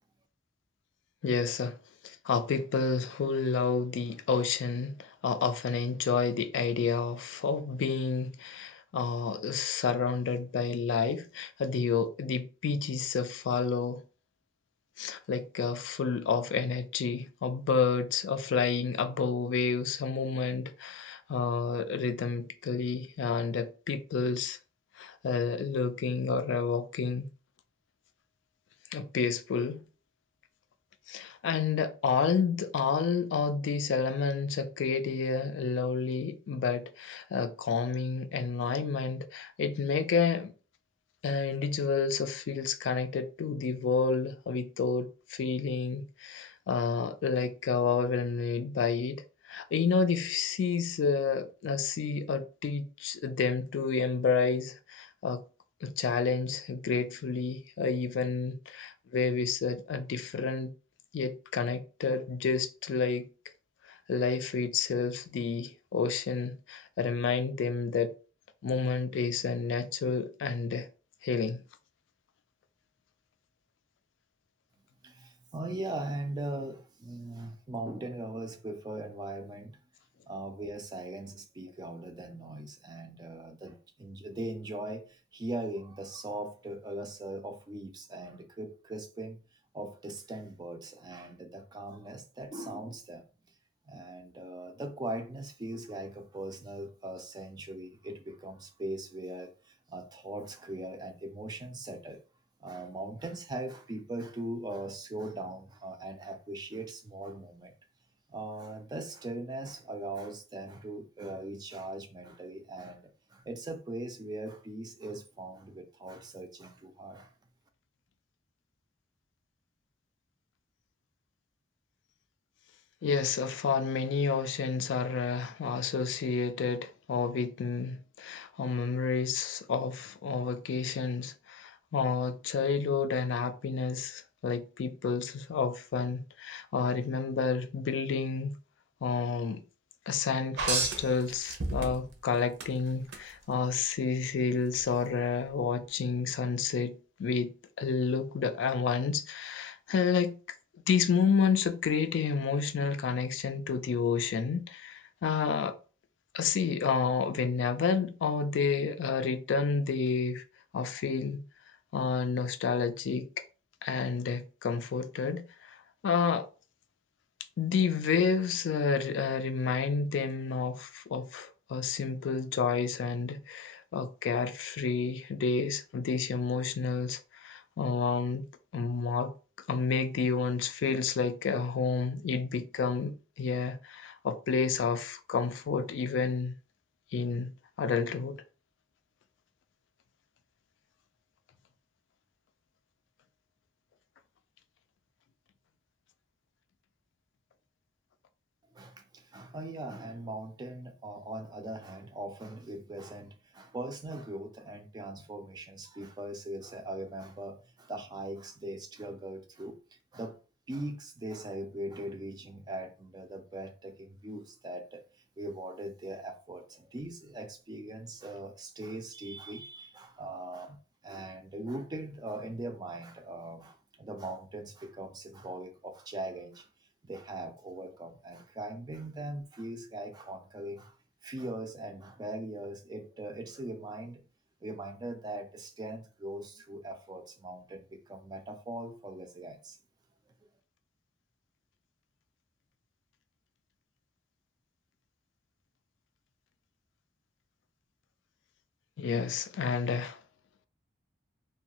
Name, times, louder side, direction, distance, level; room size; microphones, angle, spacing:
voice 1, 1.2-1.8 2.0-14.0 15.0-24.6 25.0-27.3 28.9-29.8 31.1-40.5 41.2-49.2 49.5-55.4 55.8-60.7 61.1-63.3 63.9-68.1 68.6-70.9 71.2-71.6 123.0-138.6 139.0-139.6 140.1-150.4 150.9-155.8 156.3-160.4 160.7-161.4 161.9-163.3 163.8-165.8 166.0-166.5 167.6-178.5 178.7-179.3 179.7-186.5 187.1-187.5 187.8-188.4 249.0-250.2, left 5 dB, 80° left, 0.3 m, -30 dB
voice 2, 75.0-79.8 80.3-89.4 89.7-93.2 93.9-102.2 102.6-107.7 108.3-117.3 198.7-210.4 210.7-220.8 221.0-226.7 227.0-231.0 231.2-234.2 234.6-239.8, right 1 dB, 20° right, 0.3 m, -40 dB
sound 1, 140.6-142.2 142.6-143.2 144.8-144.9, right 4 dB, 65° right, 0.6 m, -31 dB
2.6 x 2.3 x 2.9 m
head